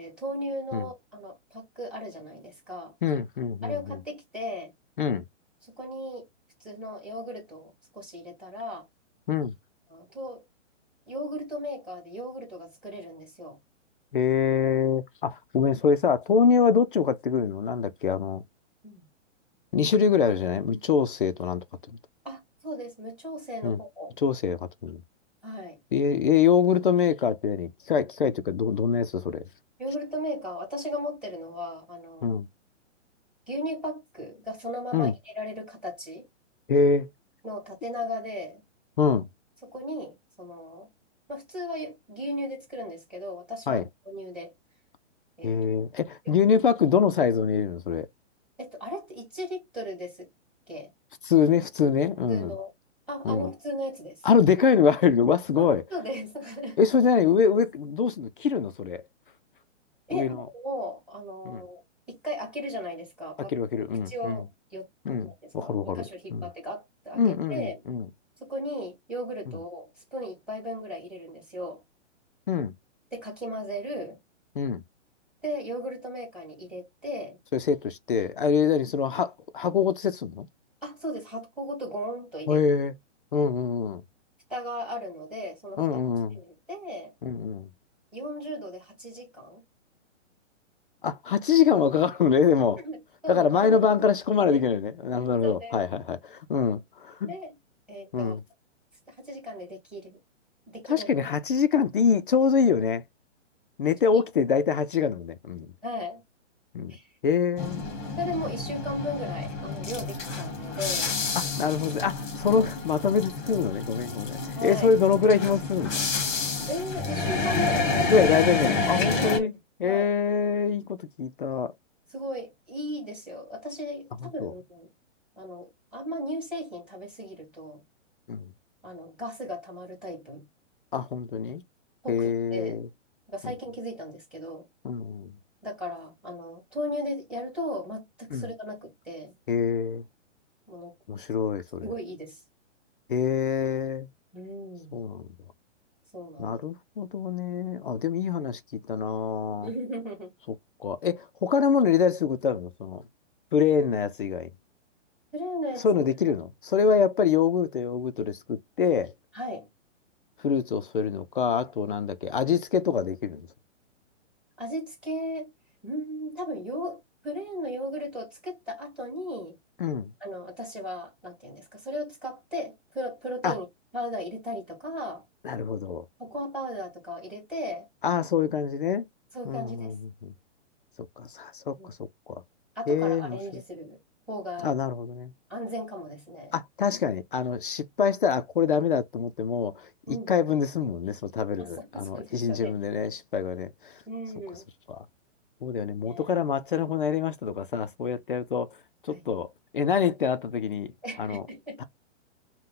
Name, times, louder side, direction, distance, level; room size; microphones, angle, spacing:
voice 1, 0.0-2.9 3.6-4.7 5.8-6.3 6.6-8.9 9.9-10.4 11.1-13.6 18.8-19.0 22.2-24.1 25.4-25.8 29.8-32.3 33.5-36.3 37.4-38.6 39.6-40.9 41.3-44.5 45.4-45.6 46.3-46.4 48.6-50.3 50.7-50.9 52.3-52.7 53.1-54.2 55.6-56.8 60.1-61.8 62.1-63.5 64.1-64.9 65.2-67.8 68.4-71.8 73.1-74.2 75.4-77.4 80.8-82.6 84.5-85.8 86.3-87.1 88.1-89.6 92.8-94.1 94.5-94.6 95.2-95.8 97.2-97.5 97.9-98.3 99.1-100.2 100.7-101.1 104.1-104.2 105.8-106.2 106.9-107.1 108.2-111.2 114.6-114.9 116.7-118.2 119.1-119.5 119.8-120.1 122.1-124.9 125.4-127.8 128.8-130.4 132.0-132.8 133.3-134.6 135.6-139.3 140.7-141.0 141.8-142.4 144.3-145.0 146.1-146.6 149.6-150.3 155.3-156.0 159.3-159.7 164.6-165.5 165.8-167.0 167.2-169.5 170.2-173.7 173.9-175.2 176.2-177.9 179.3-180.0 181.8-181.9 182.8-184.0 184.3-184.8 185.5-186.5 190.1-190.3 191.6-192.8 194.1-194.6 196.0-196.3 199.1-199.2 201.0-201.8, left 1 dB, 5° right, 2.0 m, -36 dB
voice 2, 3.0-4.0 5.0-5.2 9.3-9.5 14.1-18.4 19.7-22.0 23.6-23.8 24.2-25.0 25.9-29.4 32.2-32.5 34.9-35.1 36.7-37.1 39.0-39.3 43.7-43.8 45.4-48.1 51.2-52.5 53.2-53.5 54.2-55.8 56.8-59.0 60.1-60.4 61.4-61.6 63.5-64.4 65.1-66.5 67.2-68.1 72.5-72.7 74.6-74.8 77.5-80.5 82.5-82.9 83.3-84.0 85.8-86.4 87.2-87.7 91.0-92.8 93.3-97.3 98.1-98.4 100.9-103.0 103.8-105.7 106.7-106.9 107.2-107.9 111.4-116.1 118.1-119.5 119.8-121.7 124.2-124.5 128.3-128.4 130.9-131.6 132.1-132.9 133.4-133.5 134.8-135.3 138.3-138.4 139.5-140.0 141.1-141.9 143.1-144.1 144.9-145.3 146.4-149.7 150.8-153.0 153.5-154.5 155.8-159.1 160.4-163.5 169.8-170.1 173.4-173.5 175.4-176.0 178.0-179.0 179.4-180.0 180.2-180.3 181.2-182.0 182.3-182.4 182.9-183.6 184.6-185.3 186.5-193.9 194.9-195.0 195.6-198.7 199.0-199.5 199.7-200.9 201.2-201.4 201.8-201.9, left 6 dB, 45° left, 0.6 m, -25 dB
sound 1, 107.6-119.4, left 3 dB, 20° left, 1.2 m, -29 dB
5.5 x 2.3 x 3.8 m
hypercardioid pair, 170°, 37 cm